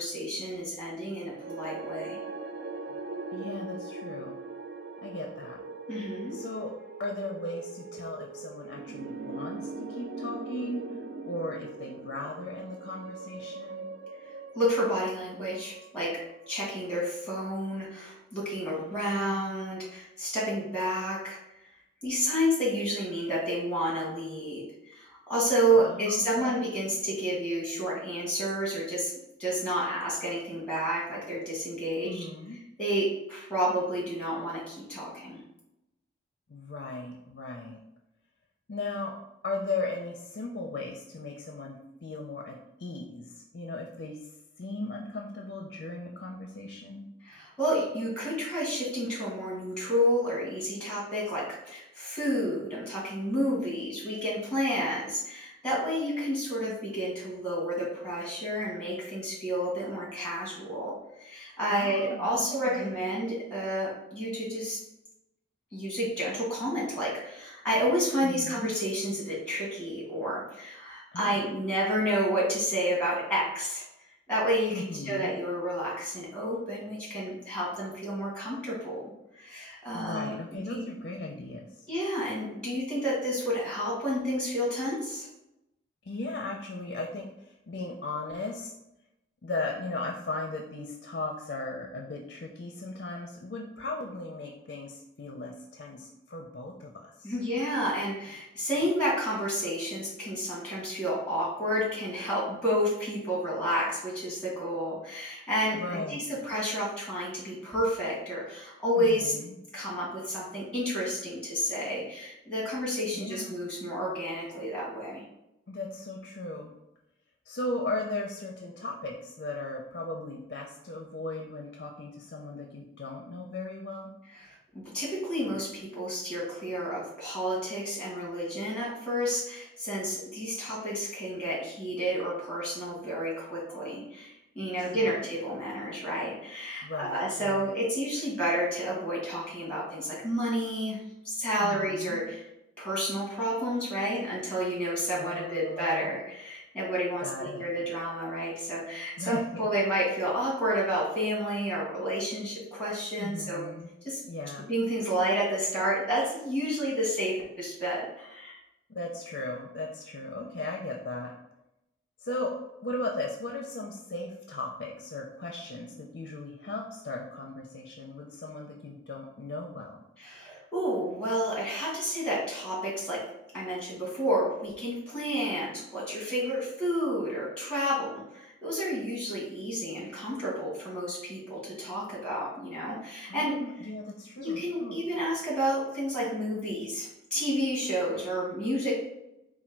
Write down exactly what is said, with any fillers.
conversation is ending in a polite way. Yeah, that's true. I get that. Hmm. So, are there ways to tell if someone actually wants to keep talking or if they'd rather end the conversation? Look for body language, like checking their phone, looking around, stepping back. These signs they usually mean that they want to leave. Also, if Oh, someone begins to give you short answers or just does not ask anything back, like they're disengaged, hmm they probably do not want to keep talking. right, right. Now, are there any simple ways to make someone feel more at ease? You know, if they seem uncomfortable during a conversation? Well, you could try shifting to a more neutral or easy topic like food. I'm talking movies, weekend plans. That way, you can sort of begin to lower the pressure and make things feel a bit more casual. I'd Oh, also okay. recommend uh, you to just use a gentle comment like, I always find these hmm conversations a bit tricky, or I never know what to say about X. That way you can show that hmm you're relaxed and open, which can help them feel more comfortable. Right. Um, Okay, do those are great ideas. yeah, and do you think that this would help when things feel tense? Yeah, actually, I think being honest that, you know, I find that these talks are a bit tricky sometimes would probably make things feel less tense for both of us. Yeah, and saying that conversations can sometimes feel awkward can help both people relax, which is the goal. And it takes Right. the pressure off trying to be perfect or always hmm come up with something interesting to say. The conversation just Yeah, moves more organically that way. that's so true. So, are there certain topics that are probably best to avoid when talking to someone that you don't know very well? Typically, most people steer clear of politics and religion at first, since these topics can get heated or personal very quickly. You know, dinner True. table manners, right? Right, Uh, so right. it's usually better to avoid talking about things like money, salaries, or hmm personal problems, right? Until you know someone a bit Oh, better. Nobody wants got to it. hear the drama, right? So some people Right. they might feel awkward about family or relationship questions. So hmm just Yeah, keeping things light at the start, that's usually the safest bet. that's true. That's true. Okay, I get that. So, what about this? What are some safe topics or questions that usually help start a conversation with someone that you don't know well? Ooh, well, I'd have to say that topics like I mentioned before, weekend plans, what's your favorite food, or travel, those are usually easy and comfortable for most people to talk about, you know? And Oh, yeah, that's you true. can even ask about things like movies, T V shows, or music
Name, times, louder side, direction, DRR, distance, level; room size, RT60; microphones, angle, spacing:
voice 1, 0.0-2.2 5.9-6.4 14.5-16.2 16.5-21.4 22.0-29.1 29.4-32.2 32.8-35.4 47.2-64.8 65.7-73.8 74.3-79.0 79.3-80.4 80.7-80.8 81.9-85.3 97.2-109.3 109.7-115.2 124.3-124.5 124.7-141.0 141.2-142.4 142.8-153.6 154.0-154.2 154.7-158.6 170.2-173.2 173.5-183.5 184.4-188.9, equal, 5° left, -6 dB, 1.5 m, -30 dB
sound 1, 1.2-17.5, right 3 dB, 55° right, 0.3 m, -41 dB
voice 2, 3.3-4.4 5.0-5.6 6.3-6.7 7.0-11.0 11.2-13.9 18.7-19.0 25.7-26.6 32.0-32.6 36.5-37.8 38.7-39.2 39.4-44.2 44.6-47.0 61.7-62.9 68.2-68.7 71.1-71.4 74.7-75.4 79.9-81.9 86.0-88.7 89.4-97.3 105.7-106.2 109.0-109.6 113.1-113.5 115.7-116.7 117.5-124.1 134.8-135.3 136.8-137.7 141.6-142.2 145.2-146.2 147.2-147.7 149.2-149.4 153.2-153.9 154.3-154.7 158.9-161.3 162.2-162.5 162.8-170.0 183.3-185.0, left 2 dB, 55° left, 1 dB, 0.5 m, -37 dB
4.2 x 2.2 x 4.5 m, 0.88 s
head